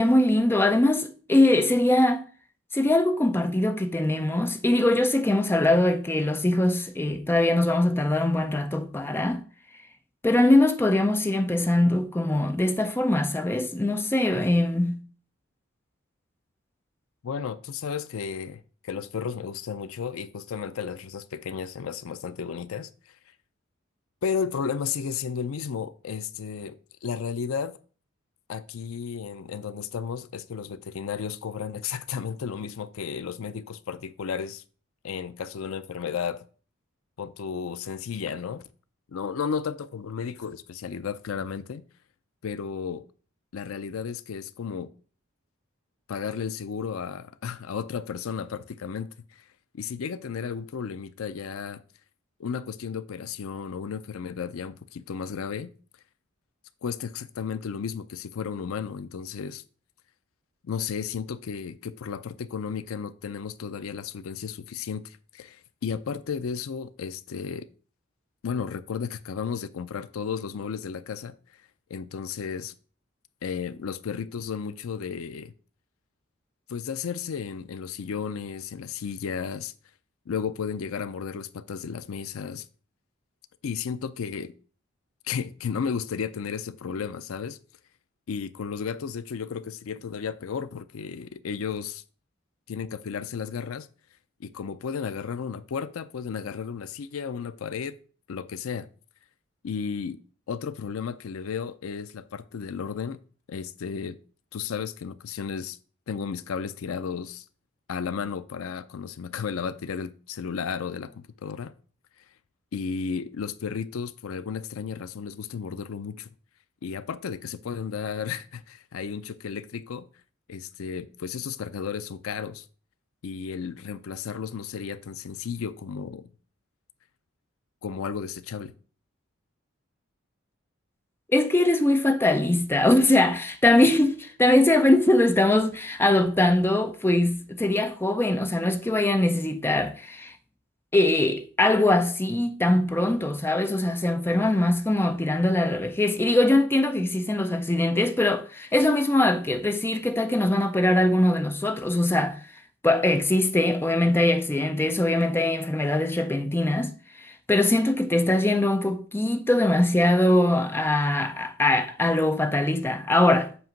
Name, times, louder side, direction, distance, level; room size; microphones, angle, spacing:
voice 1, 0.0-2.2 2.7-9.4 10.2-15.0 131.3-140.3 140.9-152.4 152.8-163.5, left 1 dB, 10° left, 0.4 m, -22 dB
voice 2, 17.2-22.9 24.2-27.8 28.5-34.6 35.0-36.5 37.2-38.6 39.1-41.8 42.4-43.0 43.5-44.9 46.1-49.4 49.7-51.8 52.4-55.7 56.8-59.6 60.6-67.7 68.4-71.3 71.9-72.7 73.4-75.5 76.7-79.7 80.3-82.7 83.6-84.5 85.2-87.6 88.3-92.0 92.7-93.9 94.4-98.0 98.3-98.9 99.6-100.2 100.5-103.2 103.5-104.2 104.5-105.8 106.1-107.4 107.9-111.7 112.7-116.3 116.8-120.1 120.5-122.7 123.2-126.3 127.8-128.7, left 6 dB, 85° left, 0.4 m, -33 dB
7.7 x 2.9 x 5.8 m
head